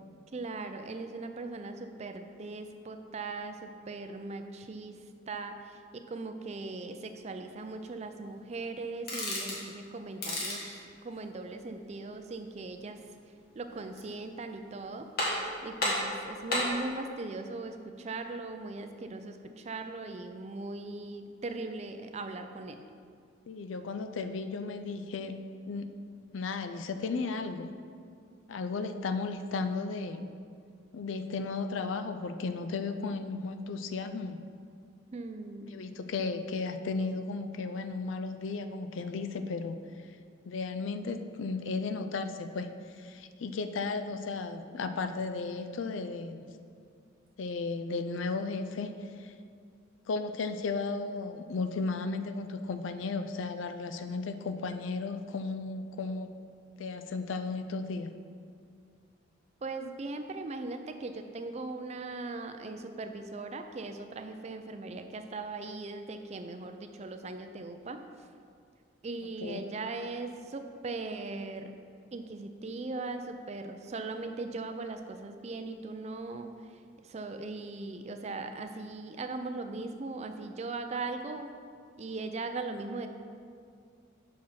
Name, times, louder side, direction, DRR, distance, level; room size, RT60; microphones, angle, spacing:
voice 1, 0.3-5.0 5.3-13.0 13.5-15.1 15.6-22.8 35.1-35.7 59.6-68.0 69.0-71.7 72.1-76.5 77.0-81.5 82.0-83.1, right 3 dB, 35° right, 7 dB, 0.4 m, -39 dB
sound 1, 9.0-9.6 10.1-10.7 13.7-14.2 14.6-14.7 15.2-15.5 15.8-16.8, left 1 dB, 50° left, 1.7 m, -32 dB
voice 2, 23.5-25.3 25.7-25.9 26.3-27.7 28.5-30.3 30.9-34.4 35.7-39.8 40.4-42.7 43.0-46.5 47.4-48.9 49.2-49.3 50.1-56.3 56.8-58.2 69.4-69.6, left 4 dB, 80° left, 9 dB, 0.4 m, -34 dB
5.9 x 5.0 x 5.6 m, 2.2 s
head